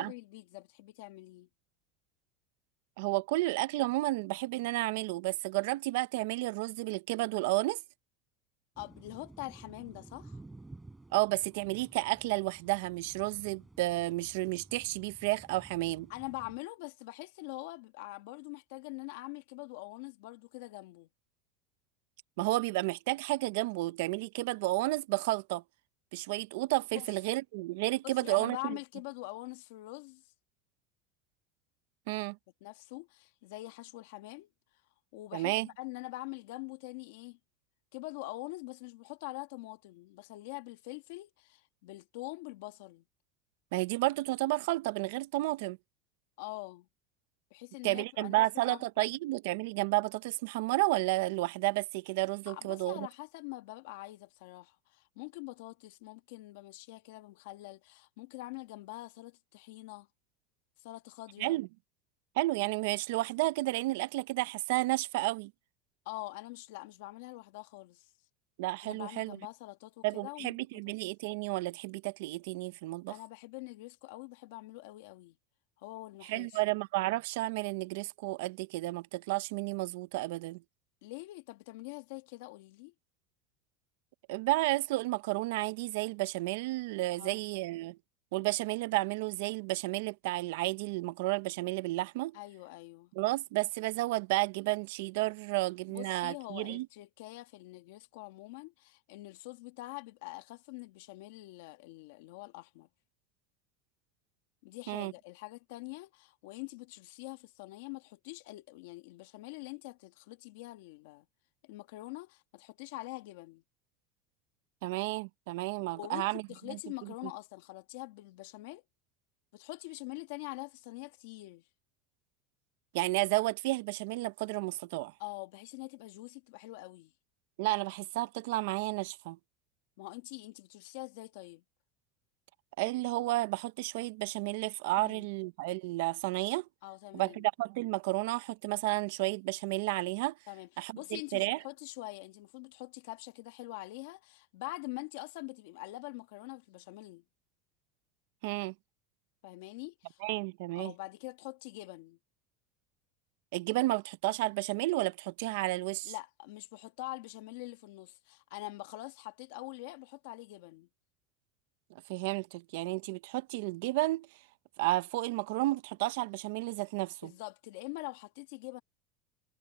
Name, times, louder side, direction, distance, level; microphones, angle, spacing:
voice 1, 0.0-1.5 8.8-10.4 16.1-21.1 26.9-27.1 28.0-30.2 32.6-34.5 35.1-37.4 37.9-43.0 46.4-46.9 47.5-49.1 52.5-60.1 60.8-61.6 66.0-68.1 68.8-70.5 70.9-71.0 73.1-75.3 75.8-76.6 81.0-82.9 87.2-87.4 92.3-93.1 95.9-102.9 104.6-111.2 111.6-113.6 115.8-118.8 119.5-121.6 125.2-127.1 130.0-131.6 135.0-135.3 136.8-137.4 140.5-147.2 149.4-150.2 150.7-152.2 156.0-160.9 167.2-168.8, left 20 dB, 75° left, 1.5 m, -44 dB
voice 2, 3.0-7.8 11.1-16.1 22.4-25.6 26.1-28.8 32.1-32.4 35.3-35.7 43.7-45.8 47.8-53.1 61.4-61.7 62.4-65.5 68.6-69.4 70.0-73.2 76.2-80.6 84.3-88.0 88.3-92.4 93.1-96.9 104.9-105.1 114.8-116.4 116.7-117.1 122.9-125.1 127.6-129.4 132.8-136.7 137.1-140.3 140.8-141.6 148.4-148.7 150.2-150.9 153.5-156.1 162.1-164.3 164.8-167.3, right 20 dB, 80° right, 0.6 m, -32 dB
sound 1, 8.8-16.6, right 2 dB, 5° right, 7.1 m, -53 dB
cardioid pair, 160°, 0 cm